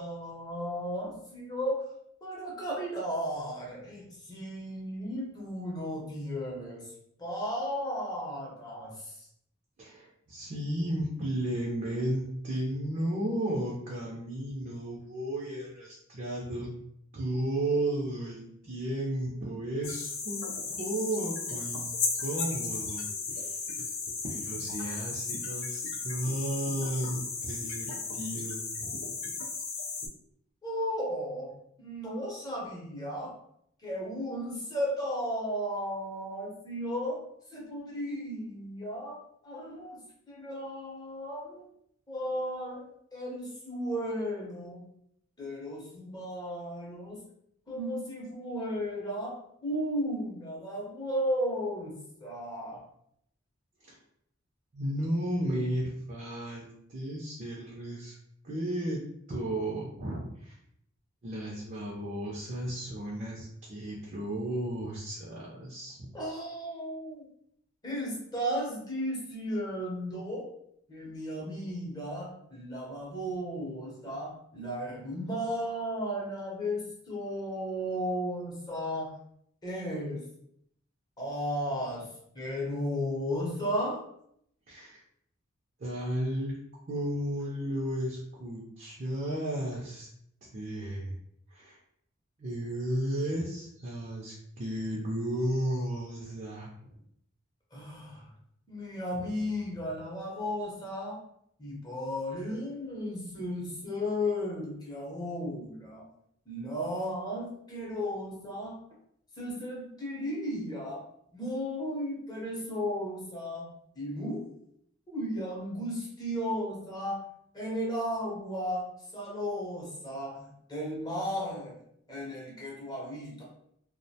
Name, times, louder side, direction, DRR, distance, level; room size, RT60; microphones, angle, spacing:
voice 1, 0.0-1.8 2.2-4.0 4.3-6.8 7.2-8.9 30.6-31.5 31.8-33.3 33.8-37.2 37.5-39.2 39.4-40.0 40.3-41.7 42.1-42.9 43.1-44.8 45.4-47.2 47.7-49.3 49.6-52.8 66.1-67.3 67.8-70.4 70.9-79.1 79.6-80.2 81.2-82.1 82.3-84.0 97.7-98.3 98.7-101.2 101.6-106.0 106.5-108.7 109.4-111.0 111.3-113.7 114.0-114.4 115.1-117.2 117.5-118.9 119.1-121.7 122.1-123.4, equal, 20° left, -4 dB, 0.7 m, -34 dB
voice 2, 9.8-16.7 17.1-23.6 24.2-29.0 53.9-54.0 54.7-58.1 58.4-59.0 59.3-60.5 61.2-66.1 84.7-85.0 85.8-86.6 86.9-90.1 90.4-91.1 91.5-91.8 92.4-96.7, right 1 dB, 40° right, -4 dB, 0.5 m, -34 dB
sound 1, 19.8-30.1, left 4 dB, 85° left, 0.5 m, -35 dB
2.3 x 2.1 x 2.7 m, 0.72 s
head